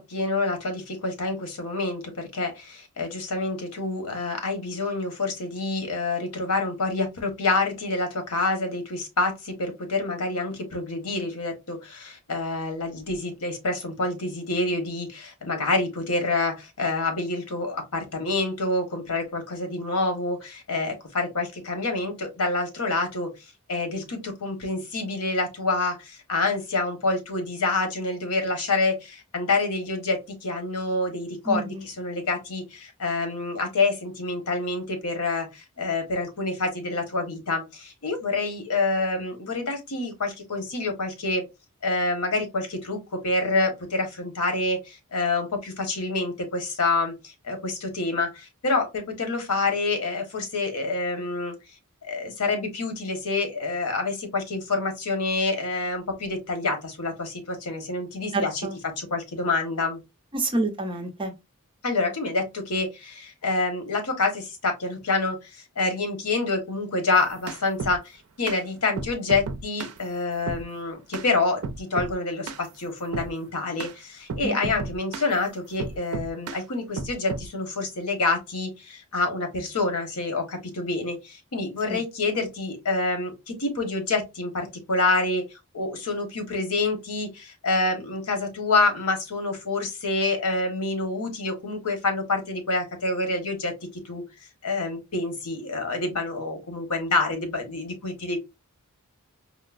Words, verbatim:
Appieno la tua difficoltà in questo momento perché, ehm, giustamente tu, ehm, hai bisogno forse di, ehm, ritrovare un po' riappropriarti della tua casa, dei tuoi spazi per poter magari anche progredire. Tu hai detto, ehm, la il desi hai espresso un po' il desiderio di magari poter, ehm, abbellire il tuo appartamento, comprare qualcosa di nuovo, ehm, ecco fare qualche cambiamento. Dall'altro lato è del tutto comprensibile la tua ansia, un po' il tuo disagio nel dover lasciare andare degli oggetti che hanno dei ricordi, Mh-mh. che sono legati, ehm, a te sentimentalmente per ehm, per alcune fasi della tua vita. E io vorrei ehm, vorrei darti qualche consiglio, qualche ehm, magari qualche trucco per poter affrontare, ehm, un po' più facilmente questa ehm, questo tema. Però per poterlo fare, ehm, forse, ehm, ehm, sarebbe più utile se, ehm, avessi qualche informazione, ehm, un po' più dettagliata sulla tua situazione. Se non ti dispiace Certo, ti faccio qualche domanda. assolutamente. Allora, tu mi hai detto che, ehm, la tua casa si sta piano piano, ehm, riempiendo e comunque già abbastanza piena di tanti oggetti, ehm, che però ti tolgono dello spazio fondamentale. E hai Mh-mh. anche menzionato che, ehm, alcuni di questi oggetti sono forse legati a una persona, se ho capito bene. Quindi Sì. vorrei chiederti, ehm, che tipo di oggetti in particolare o sono più presenti, ehm, in casa tua, ma sono forse, ehm, meno utili o comunque fanno parte di quella categoria di oggetti che tu, ehm, pensi, uhm, debbano comunque andare, debba di di cui ti de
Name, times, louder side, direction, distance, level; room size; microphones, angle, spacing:
voice 1, 0.0-23.3 23.7-41.4 41.8-51.5 52.0-60.0 61.8-85.5 85.7-93.7 94.0-94.2 94.6-98.4, left 3 dB, 85° left, 1.1 m, -27 dB
voice 2, 31.5-31.8 58.3-58.8 60.3-61.3 74.4-74.7 81.9-82.0, right 2 dB, 20° right, 0.6 m, -28 dB
sound 1, 67.1-68.0 68.5-68.6 69.0-70.0 70.5-70.7 71.1-71.3 71.6-72.2 72.5-72.6 73.1-73.3 73.8-73.9 74.3-75.3 75.8-76.6 77.0-77.5, right 4 dB, 70° right, 0.4 m, -33 dB
4.6 x 2.0 x 2.4 m
head